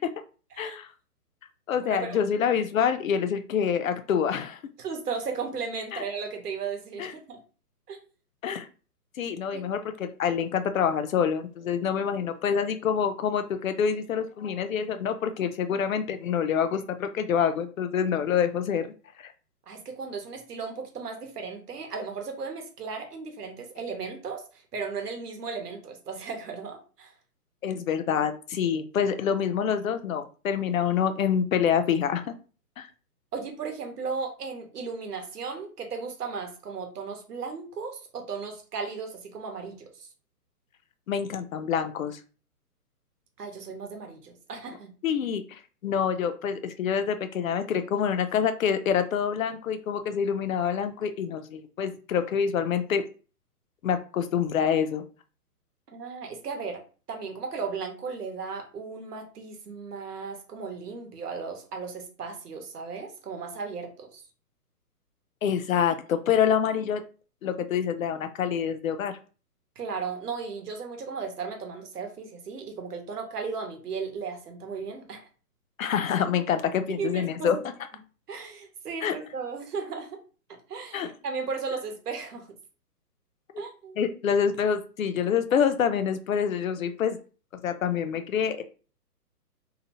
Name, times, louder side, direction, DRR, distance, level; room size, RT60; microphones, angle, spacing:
voice 1, 0.6-0.9 1.7-4.6 5.9-6.0 7.0-7.1 8.4-8.7 9.2-18.9 19.2-19.3 27.6-32.3 32.8-32.9 41.1-42.2 45.0-45.4 45.8-53.0 53.8-55.0 65.4-67.0 67.4-69.1 75.8-77.6 79.0-79.2 80.9-81.1 84.0-87.2 87.6-88.6, left 7 dB, 60° left, 9 dB, 0.5 m, -26 dB
voice 2, 1.8-2.2 4.8-7.4 7.9-8.0 9.5-9.6 19.7-27.1 33.3-40.1 43.4-44.9 55.9-56.8 57.1-64.2 69.8-75.2 77.0-77.6 78.3-80.2 80.7-82.5 83.6-84.0, right 5 dB, 75° right, 3 dB, 1.0 m, -36 dB
2.8 x 2.0 x 2.8 m, 0.36 s
hypercardioid pair, 160°, 48 cm